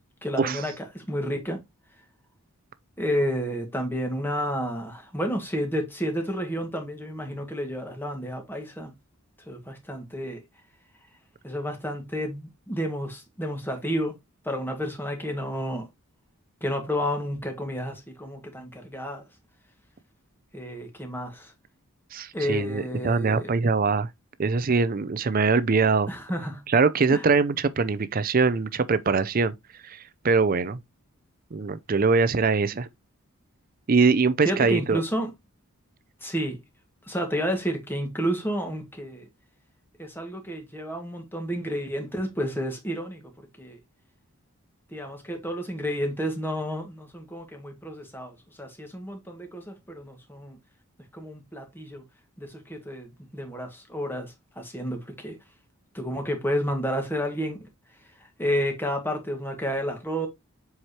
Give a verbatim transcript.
que la venden Uf, acá, es muy rica. Eh, también una, bueno, si es de, si es de tu región, también yo me imagino que le llevarás la bandeja paisa. Eso es bastante, eso es bastante demos- demostrativo para una persona que no, que no ha probado nunca comidas así como que tan cargadas. Eh, ¿qué más? sí, esa bandeja Eh, paisa va. Eso sí, mm, se me había olvidado. Claro que eso trae mucha planificación y mucha preparación, pero bueno, no, yo le voy a hacer a esa. Y, y un Fíjate que pescadito. incluso, sí, o sea, te iba a decir que incluso aunque es algo que lleva un montón de ingredientes, pues es irónico porque digamos que todos los ingredientes no, no son como que muy procesados. O sea, sí es un montón de cosas, pero no son, no es como un platillo de esos que te demoras horas haciendo, porque tú como que puedes mandar a hacer a alguien eh, cada parte, una que haga el arroz,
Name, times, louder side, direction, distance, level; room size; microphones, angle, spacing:
voice 1, 0.2-1.6 3.0-8.9 9.5-10.4 11.4-14.2 14.4-15.9 16.6-19.2 20.5-21.5 22.3-23.5 26.1-26.7 27.1-27.3 34.4-35.3 36.2-36.6 37.1-39.2 40.0-43.3 43.6-43.8 44.9-50.6 51.1-52.0 52.4-55.4 55.9-57.7 58.2-60.3, equal, 10° left, 1.6 m, -31 dB
voice 2, 22.1-24.1 24.4-26.1 26.7-29.5 29.8-30.8 31.5-32.9 33.9-35.0, right 4 dB, 40° right, 0.5 m, -23 dB
7.5 x 4.9 x 2.8 m
head